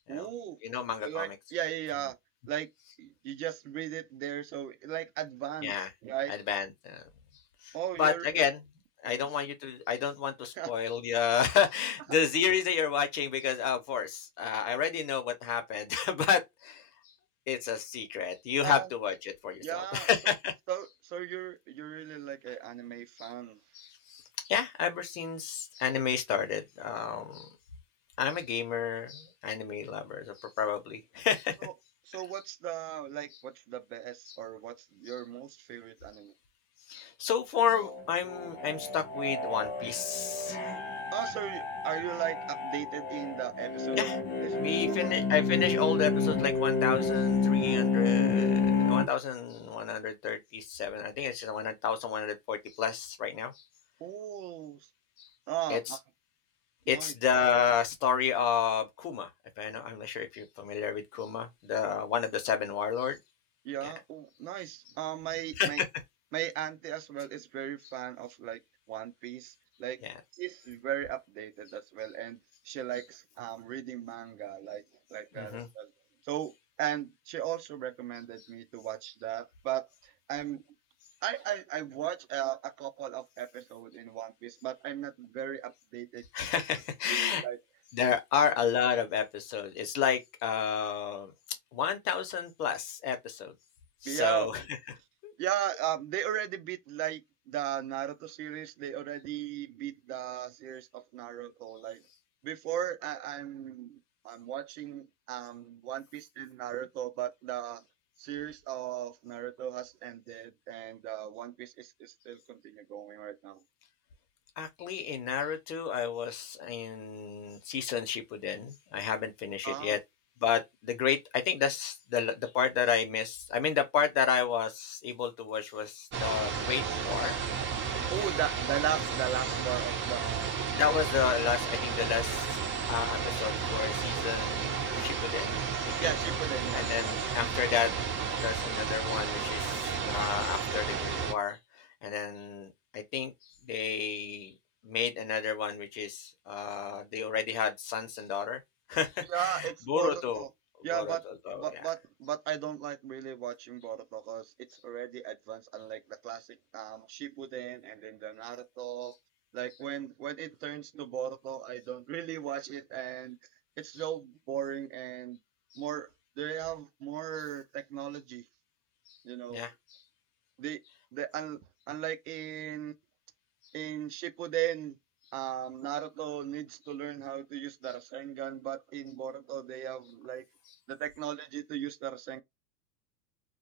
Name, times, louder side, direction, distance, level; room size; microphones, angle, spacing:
voice 1, 0.1-0.6 1.0-2.2 2.5-2.7 3.0-5.8 6.0-6.3 7.7-8.3 9.0-9.3 10.6-10.7 18.6-18.9 19.6-20.1 20.7-23.6 31.6-31.7 32.1-36.3 41.1-44.1 44.4-44.5 44.9-45.1 54.0-54.8 55.5-56.0 56.9-57.1 63.6-65.8 66.3-68.6 68.9-69.5 69.8-70.0 70.3-72.4 72.6-74.8 75.1-75.9 76.2-76.5 76.8-80.6 81.2-86.2 87.1-87.6 88.3-88.5 94.0-94.5 95.4-97.2 97.5-102.0 102.4-104.0 104.2-107.8 108.2-113.6 119.6-120.0 128.1-130.5 136.0-136.9 149.3-150.5 150.8-151.2 151.6-154.5 154.8-159.1 159.5-163.4 163.8-165.4 165.8-166.1 166.4-168.4 169.2-169.6 170.6-170.8 171.1-171.6 171.9-172.9 173.7-175.0 175.3-180.4 180.9-182.4, right 12 dB, 65° right, 0.6 m, -37 dB
voice 2, 0.6-1.4 5.6-5.9 6.3-7.0 7.6-8.6 9.0-17.1 17.5-20.5 23.2-23.3 23.7-27.5 28.2-31.6 34.3-34.4 35.0-35.1 36.9-40.7 43.9-44.2 44.5-53.6 55.2-55.3 55.7-56.0 56.9-59.3 59.6-63.2 63.8-63.9 65.6-65.9 70.0-70.1 75.3-75.7 86.3-87.4 87.9-91.3 91.7-93.5 94.0-94.6 95.2-95.3 114.6-120.0 120.4-127.4 130.7-132.6 132.9-136.1 136.7-137.9 138.4-144.5 144.8-148.6 148.9-150.4 150.8-151.8 165.7-165.8 169.1-169.2 169.5-170.0, left 8 dB, 70° left, 1.0 m, -31 dB
sound 1, 37.8-49.1, left 4 dB, 25° left, 0.4 m, -30 dB
sound 2, 126.1-141.3, right 6 dB, 25° right, 0.7 m, -32 dB
2.4 x 2.1 x 2.9 m
hypercardioid pair, 100°, 49 cm